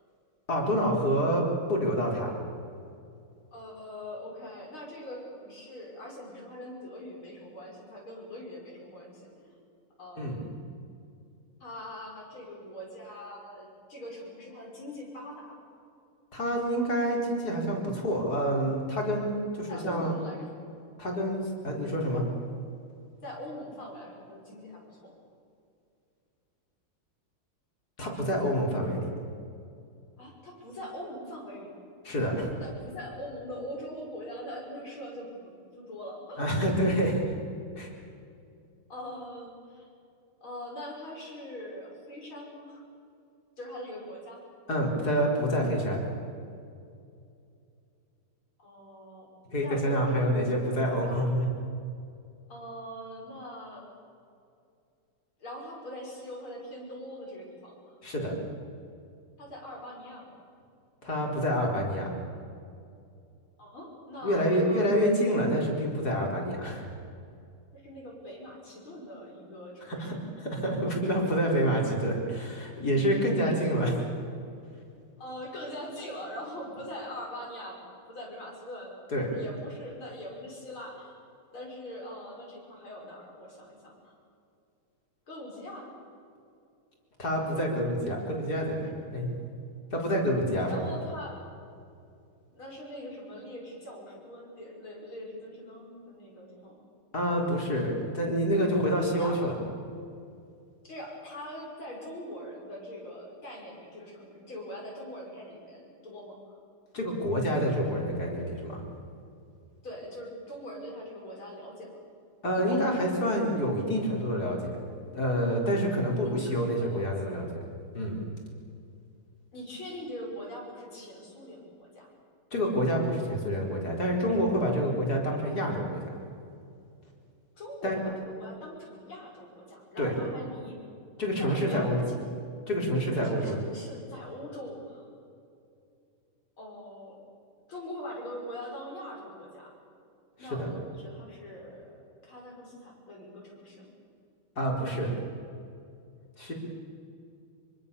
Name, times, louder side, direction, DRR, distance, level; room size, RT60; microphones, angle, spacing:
voice 1, 0.5-1.4 1.7-2.3 10.2-10.4 16.3-20.2 21.0-22.2 28.0-29.1 32.0-32.5 36.4-37.2 37.8-37.9 44.7-46.0 49.5-51.4 58.0-58.3 61.0-62.1 64.2-66.8 69.9-74.1 79.1-79.3 87.2-89.3 89.9-90.8 97.1-99.5 106.9-108.8 112.4-114.8 115.1-117.5 117.9-118.2 122.5-126.1 127.8-128.0 130.0-130.1 131.2-132.0 132.7-133.6 140.4-140.7 144.6-145.1 146.4-146.5, equal, 45° left, -1 dB, 4.9 m, -27 dB
voice 2, 3.5-9.5 10.0-10.7 11.6-15.7 19.7-20.6 23.2-25.1 30.2-31.7 32.3-36.6 38.9-39.9 40.4-42.8 43.6-44.4 48.6-51.3 52.5-53.8 55.4-58.0 59.4-60.4 63.6-64.8 67.7-70.3 75.2-77.8 78.0-81.1 81.5-84.1 85.3-85.9 90.7-91.4 92.5-96.8 99.2-99.5 100.8-106.6 109.8-111.9 112.5-113.1 115.8-117.1 119.5-122.1 127.6-130.7 131.4-132.2 133.2-135.1 136.6-137.2 137.7-139.7 140.4-143.9, left 1 dB, 70° left, -2 dB, 6.8 m, -42 dB
25.5 x 24.5 x 7.0 m, 2.5 s
omnidirectional pair, 2.3 m